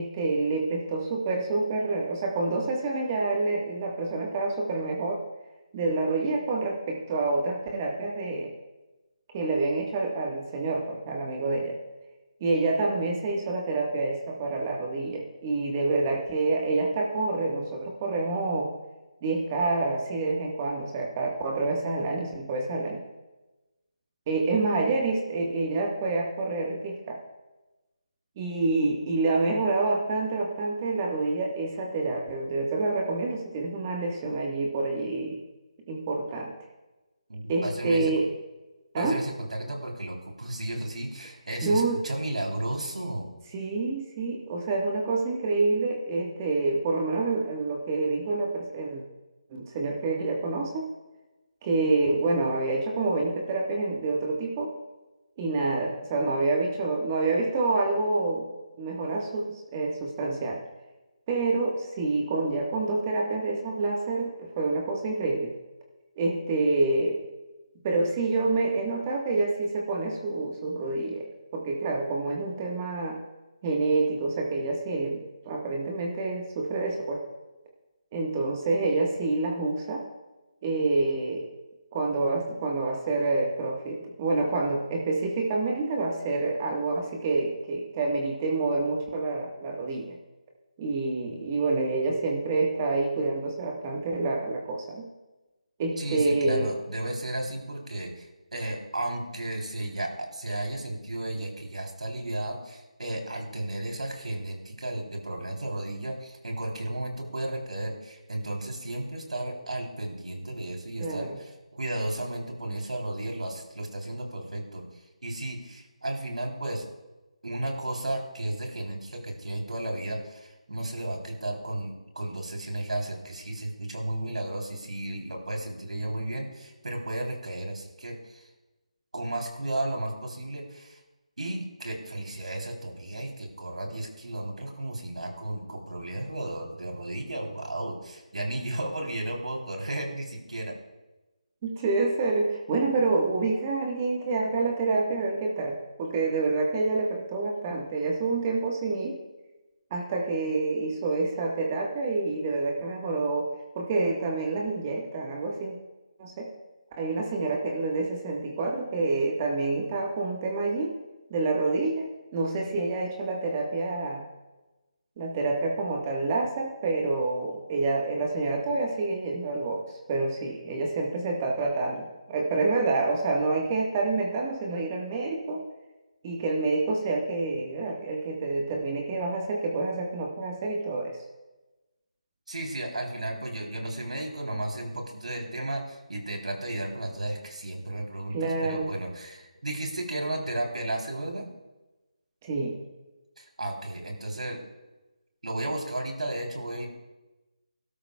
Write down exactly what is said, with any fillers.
Este, le prestó súper, súper, o sea, con dos sesiones ya le- la persona estaba súper mejor de la rodilla con respecto a otras terapias de, que le habían hecho al, al señor, pues, al amigo de ella. Y ella también se hizo la terapia esa para la rodilla. Y de verdad que ella hasta corre, nosotros corremos diez K así de vez en cuando, o sea, cada cuatro veces al año, cinco veces al año. Eh, es más, ayer is- eh, ella fue a correr diez K y, y le ha mejorado bastante, bastante la rodilla esa terapia. Yo te la recomiendo si tienes una lesión allí, por allí importante. Pásame ese, co- Este, pásame ese ¿ah? contacto porque lo ocupo sí o sí. Eh, se No, escucha milagroso. sí, sí, o sea, es una cosa increíble, este, por lo menos en- en lo que dijo la pers- el, el señor que ella conoce, que, bueno, había hecho como veinte terapias en- de otro tipo y nada, o sea, no había visto, no había visto algo mejora sus- eh, sustancial, pero sí, con, ya con dos terapias de esas láser fue una cosa increíble. Este, pero sí, yo me he notado que ella sí se pone su, sus rodillas, porque claro, como es un tema genético, o sea que ella sí aparentemente sufre de eso, pues. Entonces ella sí las usa eh, cuando va, cuando va a hacer eh, CrossFit. Bueno, cuando específicamente va a hacer algo así que, que, que amerite mover mucho la, la rodilla. Y, y bueno, y ella siempre está ahí cuidándose bastante la, la cosa, ¿no? Sí, sí, claro, Este, debe ser así porque eh, aunque se, ya, se haya sentido ella que ya está aliviada, eh, al tener esa genética de, de problemas de rodilla, en cualquier momento puede recaer. Entonces siempre estar al pendiente de eso y estar claro, cuidadosamente poniéndose a rodillas lo, hace- lo está haciendo perfecto. Y sí, al final pues una cosa que es de genética que tiene toda la vida no se le va a quitar con, con dos sesiones láser, que sí se escucha muy milagroso y sí lo puede sentir ella muy bien, pero puede recaer, así que con más cuidado lo más posible y que felicidades a tu amiga y que corra diez kilómetros como si nada, con, con problemas de, ro- de rodilla, wow, ya ni yo porque yo no puedo correr ni siquiera. sí, es serio. Bueno, pero ubica a alguien que haga la terapia a ver qué tal, porque de verdad que ella le prestó bastante. Ella estuvo un tiempo sin ir hasta que hizo esa terapia y de verdad que mejoró, porque también las inyectan, algo así, no sé. Hay una señora que de sesenta y cuatro que también estaba con un tema allí de la rodilla. No sé si ella ha hecho la terapia, la terapia como tal láser, pero ella, eh, la señora todavía sigue yendo al box, pero sí, ella siempre se está tratando. Eh, Pero es verdad, o sea, no hay que estar inventando, sino ir al médico y que el médico sea el que, ¿verdad? El que te determine qué vas a hacer, qué puedes hacer, qué no puedes hacer y todo eso. Sí, sí, al final pues yo, yo no soy médico, nomás sé un poquito del tema y te trato de ayudar con las dudas que siempre me preguntas, pero Claro, bueno, dijiste que era una terapia láser, ¿verdad? sí. Ah, ok, entonces lo voy a buscar ahorita, de hecho voy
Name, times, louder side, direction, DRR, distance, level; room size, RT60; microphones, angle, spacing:
voice 1, 0.0-5.2 5.7-8.5 9.3-11.7 12.4-18.7 19.2-23.0 24.3-27.2 28.4-35.4 35.9-36.5 37.5-38.3 38.9-39.2 41.6-42.0 43.5-49.0 49.5-50.9 51.6-54.7 55.4-58.5 58.8-60.6 61.3-65.5 66.2-67.2 67.8-71.3 71.5-73.2 73.6-77.2 78.1-80.0 80.6-81.4 81.9-90.1 90.8-95.0 95.8-96.7 111.0-111.3 141.6-149.2 149.9-153.5 153.7-155.7 156.2-156.5 157.0-160.9 161.3-164.2 165.2-169.8 170.1-175.6 176.2-181.2 188.3-188.9 192.4-192.8, right 3 dB, 25° right, 0 dB, 1.5 m, -27 dB
voice 2, 37.3-38.3 39.0-43.3 96.0-114.9 115.2-116.8 117.4-128.5 129.1-131.0 131.4-140.7 182.5-191.5 193.4-194.6 195.4-196.9, right 1 dB, 80° right, 1 dB, 3.5 m, -33 dB
21.5 x 12.5 x 2.4 m, 1.1 s
figure-of-eight pair, 160°, 4 cm